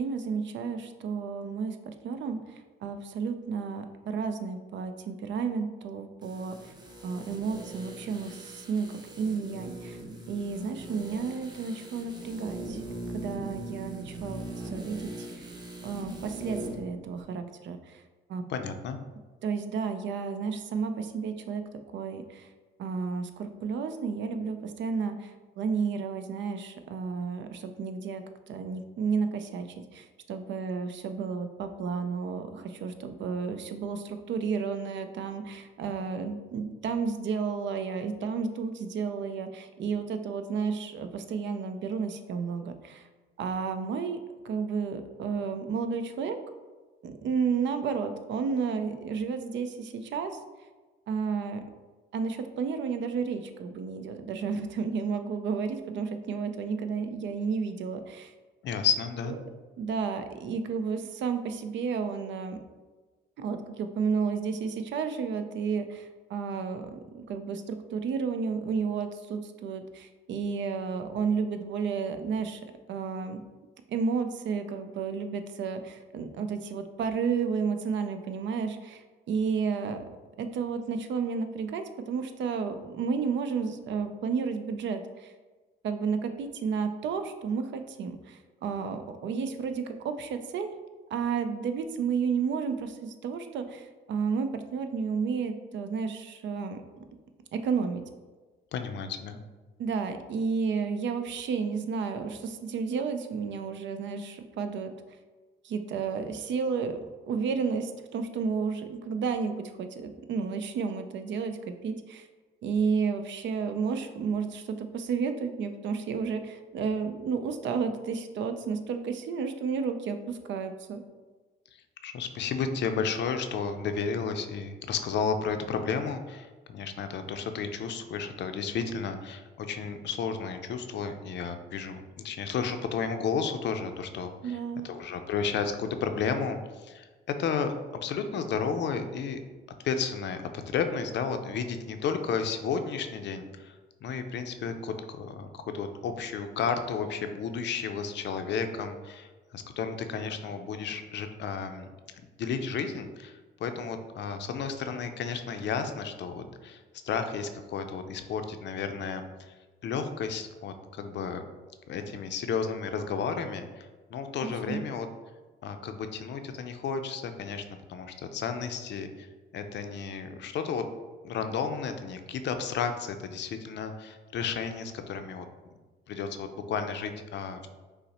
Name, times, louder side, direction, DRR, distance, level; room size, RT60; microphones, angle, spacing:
voice 1, 0.0-2.4 2.8-6.7 7.0-8.9 9.2-10.0 10.3-12.8 13.1-15.5 15.8-18.0 18.3-18.4 19.4-21.6 21.9-22.5 22.8-43.1 43.4-46.4 47.0-50.4 51.1-51.6 52.1-58.3 59.8-62.6 63.4-72.6 72.9-73.4 73.9-79.0 79.3-80.0 80.4-85.3 85.8-90.7 91.1-96.8 97.5-98.0 99.8-104.9 105.6-107.0 107.3-112.3 112.6-121.0 134.4-134.9 164.4-164.8, right 5 dB, 70° right, 8 dB, 0.5 m, -32 dB
sound 1, 6.2-16.9 17.2-17.3, right 2 dB, 20° right, 0.7 m, -41 dB
voice 2, 18.5-19.0 58.6-59.4 98.7-99.4 121.7-137.7 138.0-139.4 139.8-151.9 152.4-159.5 159.8-161.4 161.9-165.1 165.6-170.9 171.2-175.5 176.1-177.7, left 6 dB, 60° left, 7 dB, 0.5 m, -32 dB
5.5 x 2.1 x 4.1 m, 1.3 s
cardioid pair, 90°, 20 cm